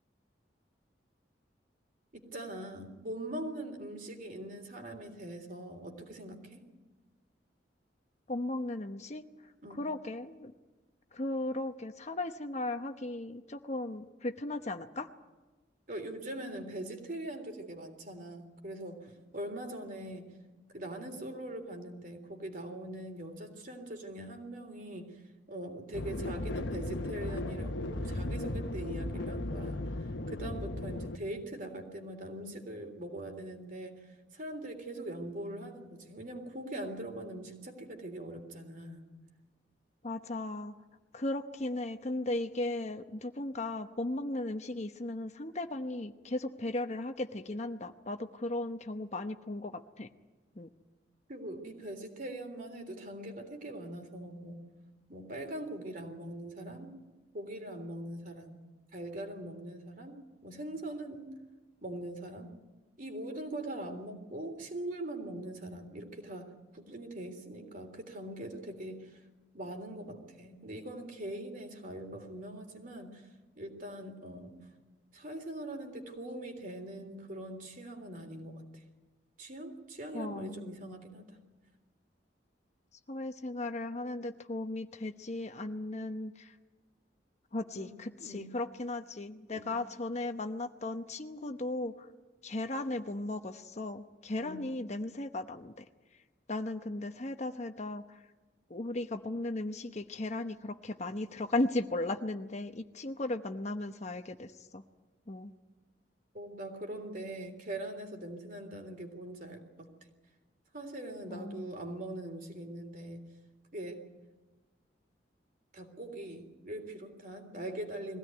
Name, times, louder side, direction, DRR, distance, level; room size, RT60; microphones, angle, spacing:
voice 1, 2.1-6.7 9.6-9.8 15.9-20.3 20.7-25.2 25.5-34.0 34.3-39.0 51.3-54.7 55.1-57.0 57.3-58.5 58.9-61.4 61.8-62.5 63.0-66.5 66.7-69.2 69.5-73.3 73.6-74.6 75.1-78.6 79.4-81.4 87.8-88.6 89.5-89.8 94.4-94.7 106.3-109.9 110.7-113.2 113.7-114.0 115.7-118.2, right 1 dB, 50° right, 4 dB, 3.5 m, -42 dB
voice 2, 8.3-10.5 11.1-15.1 40.0-40.7 41.1-50.1 50.6-50.7 80.1-80.8 83.1-86.6 87.5-92.1 92.4-95.8 96.5-98.3 98.7-104.8 105.3-105.5 111.3-111.7, left 2 dB, 40° left, 8 dB, 0.9 m, -36 dB
sound 1, 25.9-31.2, left 1 dB, 90° left, 1.2 m, -36 dB
22.0 x 16.5 x 9.6 m, 1.2 s
head